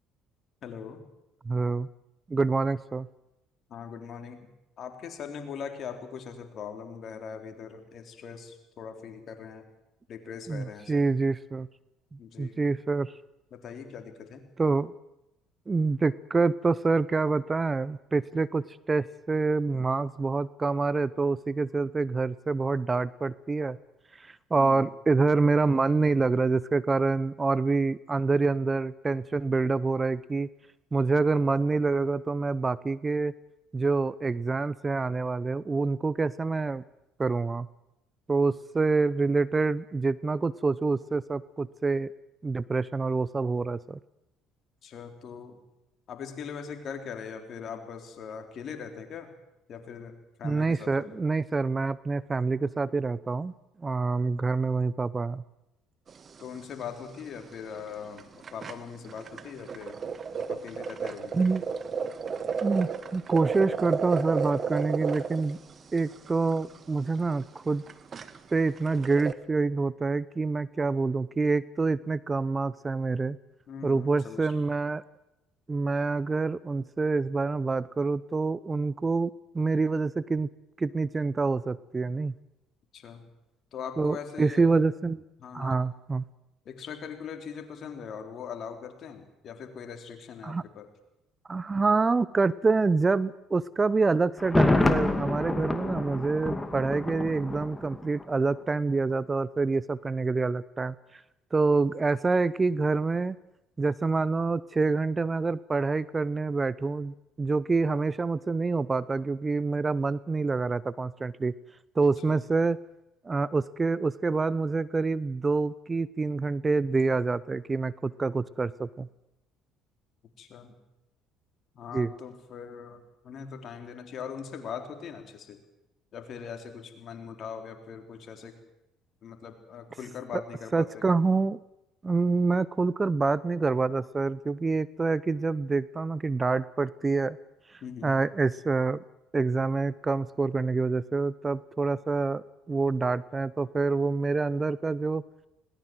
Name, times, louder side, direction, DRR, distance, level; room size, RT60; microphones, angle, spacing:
voice 1, 0.6-1.0 3.7-9.7 10.1-11.1 12.2-12.7 13.5-14.5 24.5-24.9 44.8-45.6 46.1-49.3 49.7-51.1 56.4-60.0 60.5-61.5 73.7-74.7 82.9-83.2 83.7-84.8 85.4-85.8 86.6-90.9 112.3-112.5 120.4-120.7 121.7-125.6 126.1-128.6 129.2-131.0 137.8-138.2, left 7 dB, 55° left, 5 dB, 3.9 m, -41 dB
voice 2, 1.4-1.9 2.3-3.1 10.5-11.7 12.1-13.1 14.6-14.9 15.7-23.8 24.2-30.5 30.9-33.3 33.7-36.8 37.2-37.7 38.3-42.1 42.4-44.0 50.4-53.5 53.8-55.4 61.3-61.6 62.6-65.6 65.9-67.8 68.5-73.4 73.8-75.0 75.7-80.5 80.8-82.3 84.0-85.2 85.5-86.2 90.4-90.6 91.5-101.2 101.5-103.4 103.8-111.5 112.0-112.8 113.2-119.1 121.9-122.1 130.7-131.6 132.0-137.4 137.7-139.0 139.3-145.2, right 3 dB, 25° right, 19 dB, 0.7 m, -26 dB
sound 1, 56.1-56.6 56.9-57.0 57.2-57.4 57.9-58.0 58.2-69.3, right 6 dB, 40° right, 1.6 m, -33 dB
Thunder, 94.4-98.3 98.6-98.7, left 2 dB, 15° left, 2.4 m, -27 dB
20.5 x 19.0 x 7.9 m, 0.91 s
hypercardioid pair, 65°, 0 cm